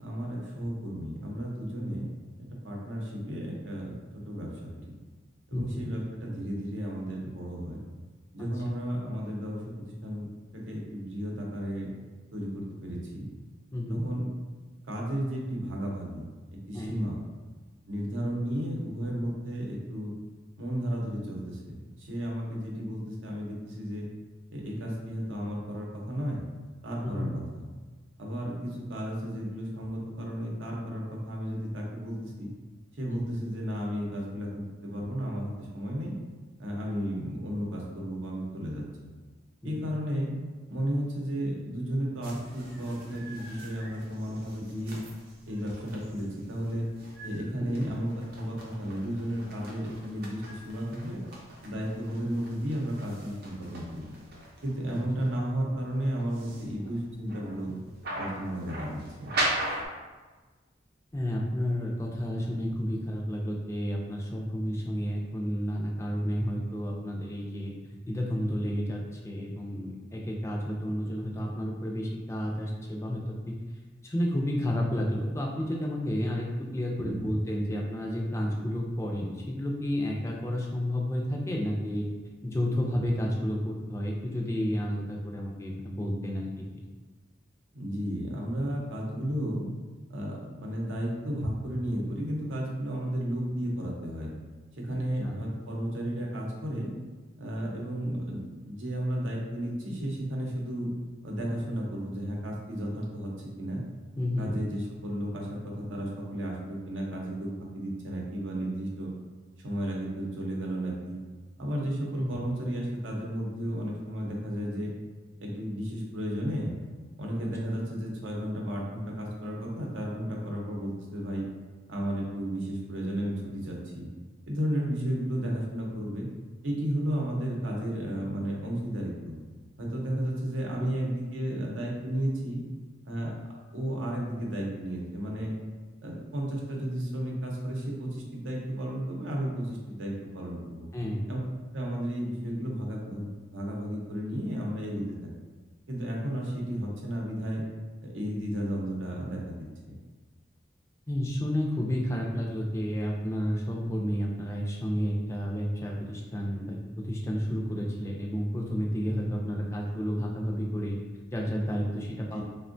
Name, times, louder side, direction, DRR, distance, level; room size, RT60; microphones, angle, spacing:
voice 1, 0.0-2.1 2.6-4.9 5.5-7.8 8.3-10.3 10.5-11.9 12.3-13.3 13.9-14.2 14.9-17.2 17.9-20.1 20.6-24.1 24.5-26.4 26.8-27.7 28.2-32.5 33.0-36.1 36.6-38.8 39.6-40.3 40.7-45.0 45.5-46.9 47.2-51.2 51.6-54.2 54.6-57.7 58.1-59.3 77.0-77.4 87.7-89.6 90.1-94.3 94.8-96.9 97.4-100.9 101.2-103.8 104.4-109.1 109.6-111.2 111.6-114.9 115.4-116.7 117.2-121.5 121.9-124.1 124.5-126.3 126.6-129.3 129.8-132.6 133.0-133.3 133.7-135.5 136.0-140.9 141.3-141.4 141.7-145.3 145.9-147.6 148.0-149.6 149.9-150.0 162.1-162.4, equal, 90° right, -2 dB, 0.7 m, -33 dB
voice 2, 5.5-5.9 8.4-8.8 13.7-14.1 16.7-17.0 27.0-27.3 33.1-33.2 36.9-37.0 39.6-39.8 47.6-47.9 54.9-55.0 61.1-67.7 68.1-73.5 74.0-82.1 82.4-86.7 94.9-95.4 104.2-104.5 112.2-112.4 117.4-117.5 140.9-141.2 151.1-161.0 161.3-162.4, equal, 15° left, -1 dB, 0.3 m, -31 dB
sound 1, 42.2-59.9, right 1 dB, 50° right, 0.5 m, -40 dB
3.4 x 2.1 x 2.5 m, 1.3 s
head